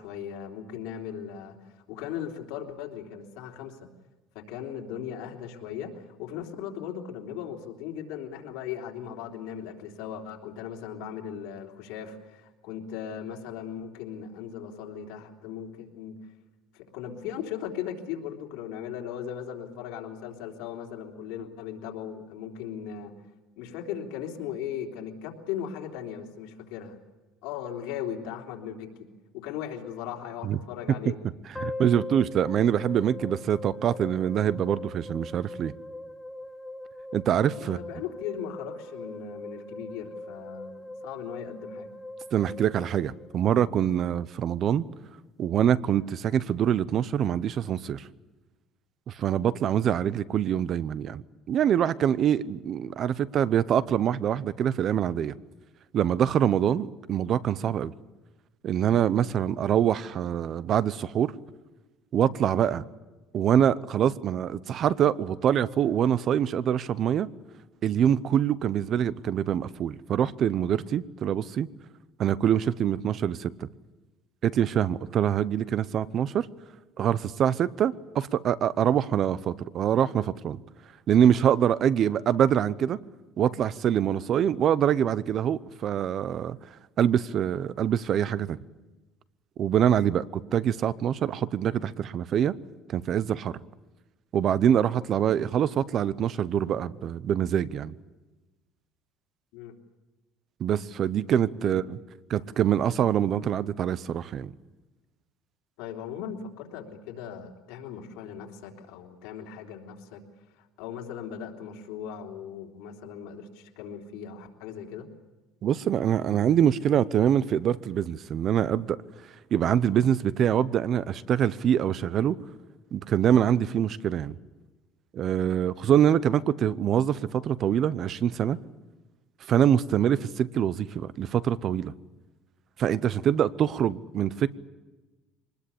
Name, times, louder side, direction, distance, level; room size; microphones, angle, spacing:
voice 1, 0.0-3.9 4.4-16.2 16.7-23.2 23.6-27.0 27.4-29.1 29.3-31.2 37.4-41.9 99.5-99.7 101.6-101.8 105.8-110.2 110.6-115.1, left 9 dB, 90° left, 3.5 m, -38 dB
sound 1, 31.5-43.8, left 1 dB, 10° left, 2.2 m, -41 dB
voice 2, 31.6-35.7 37.1-37.8 42.3-44.8 45.4-48.1 49.1-55.4 55.9-57.9 58.6-61.3 62.1-62.8 63.3-67.3 67.8-71.7 72.2-73.7 74.4-76.5 77.0-80.6 81.1-83.0 83.4-86.6 87.0-88.6 89.6-92.6 92.9-93.6 94.3-97.9 100.6-102.0 102.3-104.5 115.6-119.0 119.5-122.4 122.9-124.3 125.1-128.6 129.5-131.9 132.8-134.5, right 9 dB, 45° right, 0.7 m, -25 dB
24.5 x 20.0 x 8.5 m
cardioid pair, 140°, 0 cm